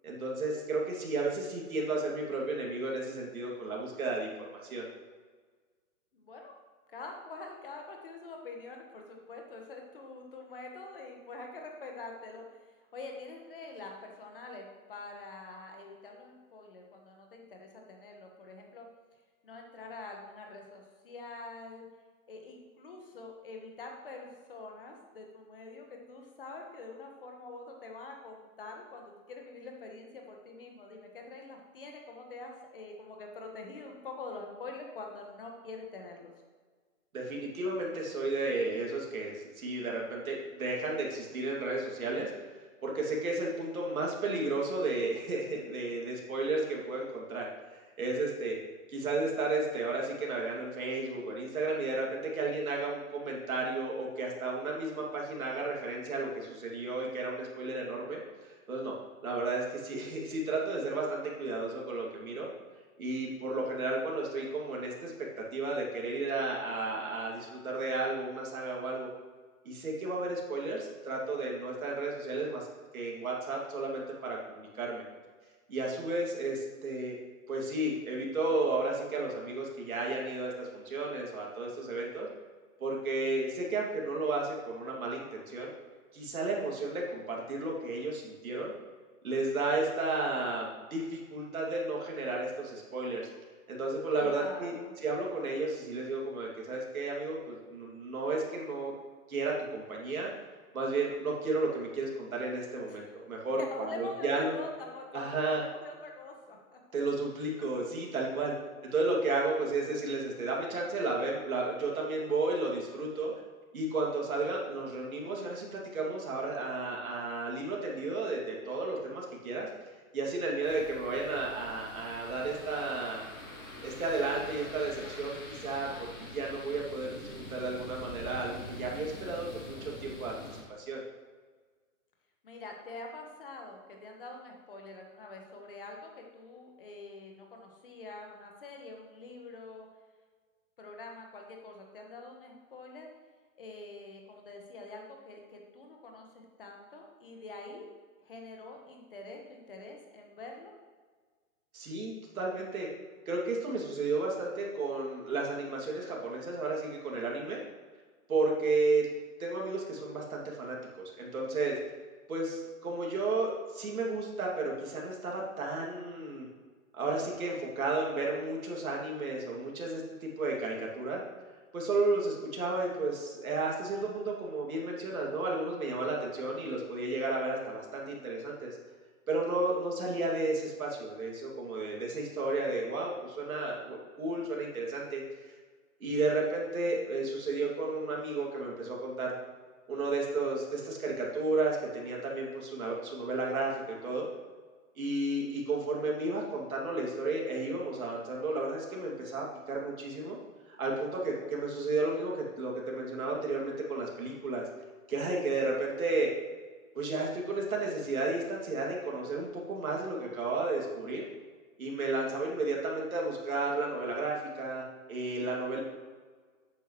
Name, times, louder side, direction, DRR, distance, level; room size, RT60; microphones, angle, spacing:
voice 1, 0.0-4.8 37.1-42.3 42.8-48.6 48.9-58.9 59.2-62.5 63.0-69.1 69.6-72.7 72.9-75.0 75.7-77.1 77.5-82.3 82.8-85.7 86.1-88.7 89.2-93.3 93.7-94.7 95.0-98.9 99.3-100.3 100.7-104.6 105.1-105.6 106.9-108.5 108.8-113.3 113.7-119.7 120.1-123.2 123.8-130.4 130.8-131.0 151.7-152.9 153.3-157.6 158.3-159.1 159.4-160.8 161.2-161.8 162.3-166.5 166.9-171.2 171.7-178.8 179.3-185.2 186.0-189.4 189.9-194.3 195.0-200.4 200.7-204.6 205.1-206.3 206.9-211.3 211.8-214.8 215.1-215.8, right 2 dB, 80° right, -2 dB, 2.6 m, -33 dB
voice 2, 6.1-6.6 6.9-12.6 12.9-18.9 19.4-21.8 22.3-36.3 94.1-94.9 102.9-103.1 103.6-107.0 108.4-108.5 124.9-125.1 125.4-125.5 125.9-126.2 132.4-139.9 140.8-143.1 143.6-147.9 148.2-150.7, left 3 dB, 40° left, 2 dB, 1.6 m, -45 dB
sound 1, 120.6-130.6, left 2 dB, 15° left, 1.1 m, -45 dB
10.5 x 8.6 x 3.2 m, 1.5 s
hypercardioid pair, 180°, 42 cm